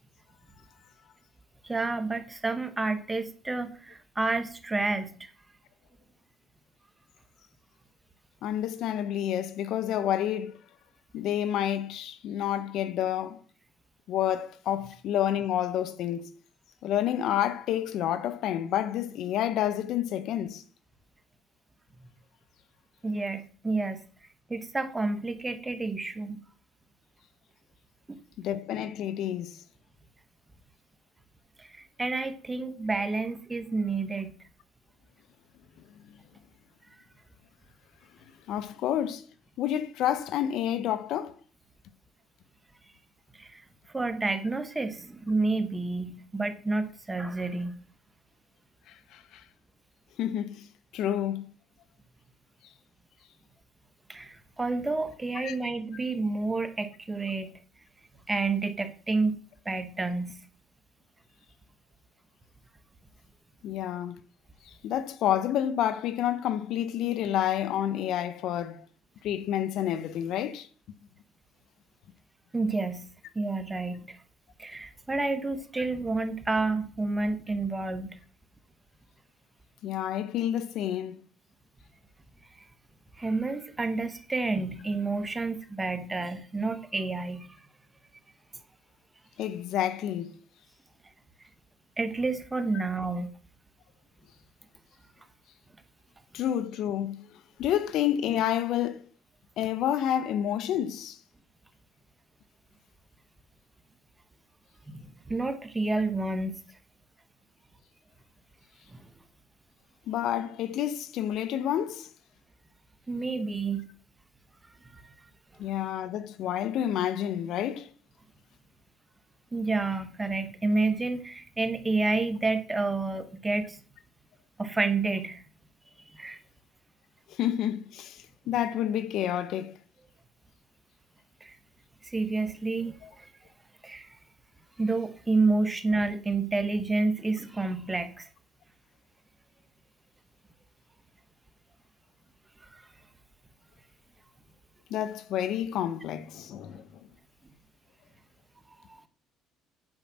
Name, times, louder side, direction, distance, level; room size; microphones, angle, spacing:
voice 1, 1.6-5.3 23.0-24.0 24.5-26.4 28.1-28.2 31.6-34.3 43.4-43.6 43.9-47.8 54.1-57.5 58.3-60.4 72.5-73.1 73.3-74.2 74.6-78.2 83.2-87.5 92.0-93.3 104.9-106.6 108.9-109.0 113.1-113.9 114.9-115.0 119.5-123.8 124.6-125.4 126.1-126.4 131.4-131.6 132.0-133.3 133.8-134.2 134.8-138.2 142.7-142.8 148.9-149.0, right 3 dB, 15° right, 1.4 m, -29 dB
voice 2, 8.4-10.5 11.1-13.4 14.1-16.3 16.8-20.6 28.4-29.6 38.5-39.2 39.6-41.3 48.9-49.4 50.2-50.7 50.9-51.5 55.4-55.6 63.6-64.2 64.8-68.8 69.2-70.7 79.8-81.2 89.4-90.4 96.3-97.3 97.6-99.0 99.6-101.2 110.1-112.1 115.6-117.9 127.3-129.7 144.9-146.8, left 11 dB, 70° left, 0.8 m, -29 dB
9.0 x 5.2 x 7.3 m
cardioid pair, 100°, 0 cm